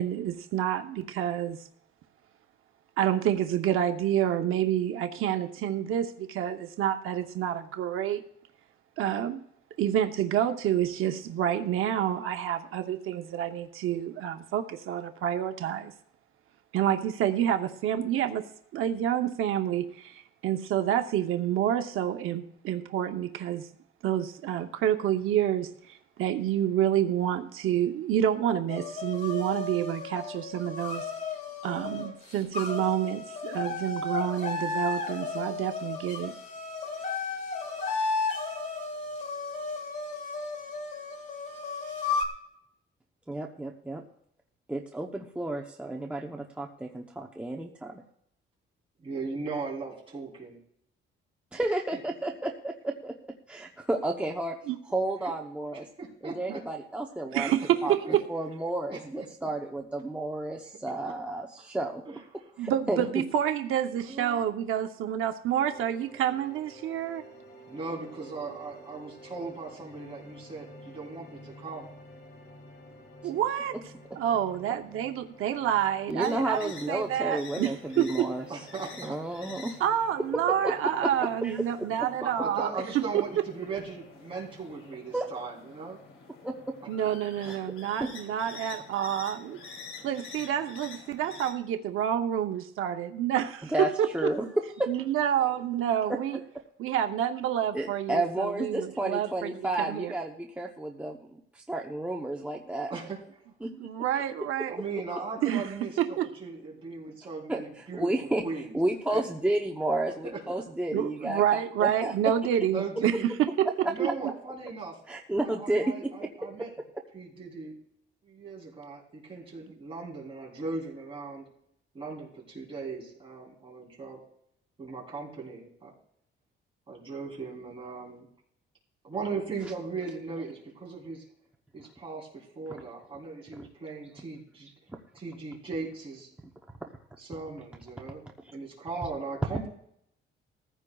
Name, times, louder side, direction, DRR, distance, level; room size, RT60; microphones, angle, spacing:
voice 1, 0.0-1.6 3.0-8.2 9.0-9.4 9.8-15.9 16.7-18.5 18.7-23.7 24.0-31.1 31.6-36.3 54.7-54.8 57.3-58.0 62.6-67.2 73.2-73.8 74.2-78.3 79.8-82.7 83.1-83.2 86.9-89.6 90.0-94.1 94.9-96.4 96.8-99.5 99.9-100.1 103.7-104.8 105.4-105.6 106.0-106.3 110.9-114.1, right 10 dB, 85° right, 6 dB, 0.7 m, -28 dB
sound 1, 28.7-42.2, left 4 dB, 35° left, 2.1 m, -34 dB
voice 2, 43.3-44.0 44.7-48.0 51.5-53.1 53.5-54.6 54.9-55.9 56.2-57.5 57.8-57.9 58.3-62.0 62.6-63.2 74.1-74.2 76.1-78.4 79.0-79.8 80.6-80.7 81.0-81.1 81.4-81.9 85.1-85.3 86.4-86.7 87.4-87.6 88.0-88.1 93.7-94.9 97.7-102.9 103.6-103.7 107.5-108.4 108.7-112.1 113.8-113.9 115.1-115.9 133.5-133.6 134.9-135.0, right 1 dB, 5° right, 1 dB, 0.8 m, -31 dB
voice 3, 49.0-50.6 55.2-55.3 56.0-56.6 57.4-57.5 57.8-58.1 58.9-59.5 62.0-62.5 63.9-64.5 67.7-71.8 78.5-79.2 82.2-86.0 102.9-103.2 104.7-108.7 109.1-109.3 110.2-110.4 112.7-113.3 113.9-116.7 117.1-117.7 118.2-121.4 121.9-124.2 124.8-125.9 126.9-128.3 129.0-131.2 131.7-134.7 135.1-136.3 137.2-138.2 138.5-139.7, right 4 dB, 25° right, -3 dB, 3.3 m, -38 dB
sound 2, 65.5-84.6, equal, 55° left, 2.5 m, -52 dB
sound 3, 76.2-91.5, left 5 dB, 80° left, 2.8 m, -48 dB
19.0 x 14.5 x 2.3 m, 0.71 s
cardioid pair, 150°, 21 cm